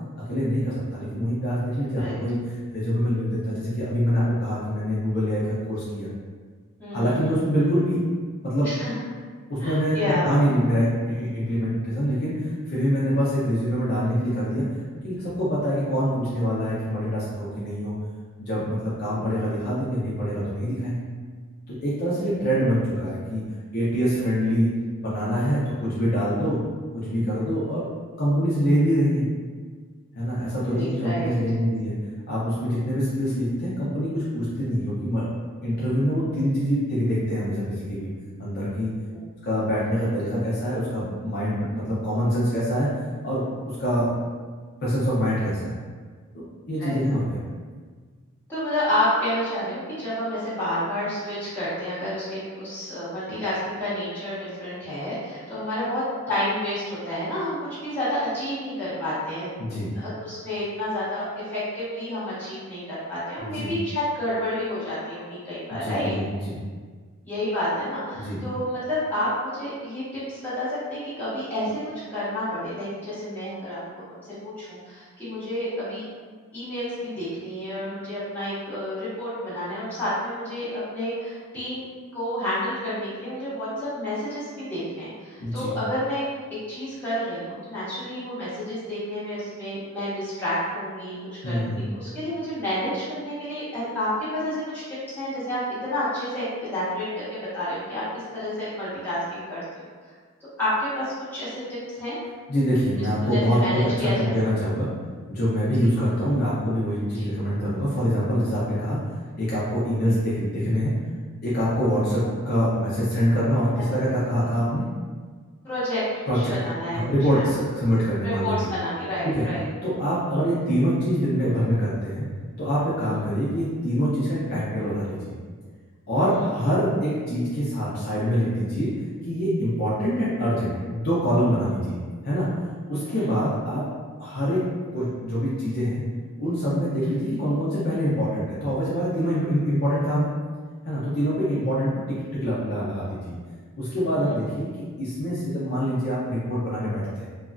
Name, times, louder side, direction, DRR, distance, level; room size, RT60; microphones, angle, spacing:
voice 1, 0.3-6.1 6.9-8.1 8.4-8.7 9.5-10.0 10.2-14.7 15.0-17.9 18.4-21.1 21.7-23.4 23.7-24.7 25.0-26.6 26.9-27.9 28.2-29.3 30.2-31.9 32.3-35.3 35.6-38.1 38.4-38.9 39.4-42.9 43.2-44.1 44.8-45.7 46.3-47.4 59.6-59.9 63.4-63.7 65.7-66.6 68.1-68.4 85.4-85.7 91.4-91.8 102.5-104.9 105.3-109.0 109.4-110.9 111.4-114.8 116.3-116.6 116.9-118.7 119.2-119.5 119.8-122.2 122.6-125.4 126.1-129.0 129.2-132.0 132.2-132.5 132.9-133.9 134.2-136.0 136.4-140.3 140.9-143.3 143.8-144.7 145.0-147.3, equal, 45° left, -9 dB, 0.5 m, -25 dB
voice 2, 6.8-7.3 8.6-8.9 9.6-10.4 19.1-19.2 30.7-31.4 39.1-39.2 46.8-47.0 48.5-57.6 57.8-59.5 59.9-66.1 67.2-71.8 72.1-74.0 74.4-76.1 76.5-81.9 82.1-86.2 86.7-91.2 91.4-99.9 100.6-102.2 103.3-104.3 107.1-107.3 113.7-113.8 115.6-116.0 116.3-117.0 117.3-117.5 118.2-119.6 123.0-123.3 126.3-126.4 132.9-133.3 141.4-141.6 144.1-144.4, left 1 dB, 10° left, -13 dB, 1.2 m, -30 dB
3.2 x 2.3 x 2.4 m, 1.5 s
head